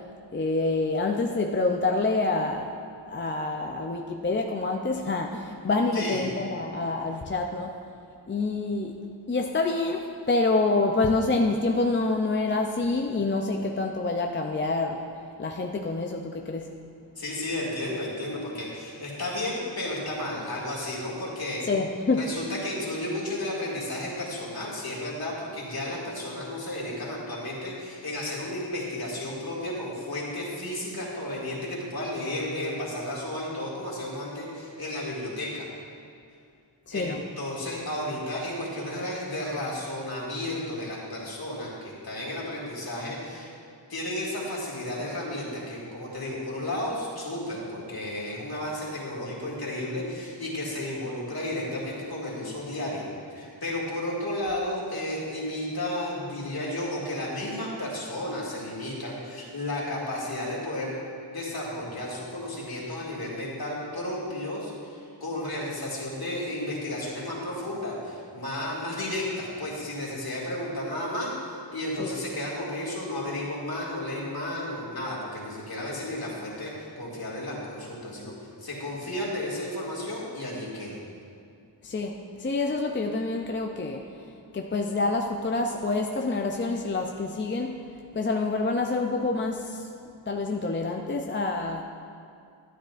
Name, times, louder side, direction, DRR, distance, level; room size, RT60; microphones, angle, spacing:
voice 1, 0.3-2.7 3.1-7.8 8.3-9.0 9.3-15.0 15.4-16.7 21.6-22.2 36.9-37.2 72.0-72.1 81.8-84.3 84.5-87.7 88.1-89.9 90.3-91.8, left 3 dB, 30° left, 2 dB, 0.4 m, -27 dB
voice 2, 5.9-6.3 17.2-21.6 22.1-35.7 36.9-43.5 43.9-53.1 53.3-60.9 61.3-78.3 78.6-81.0, left 1 dB, 55° left, -5 dB, 2.3 m, -33 dB
12.0 x 9.8 x 2.5 m, 2.4 s
wide cardioid pair, 100°, 43 cm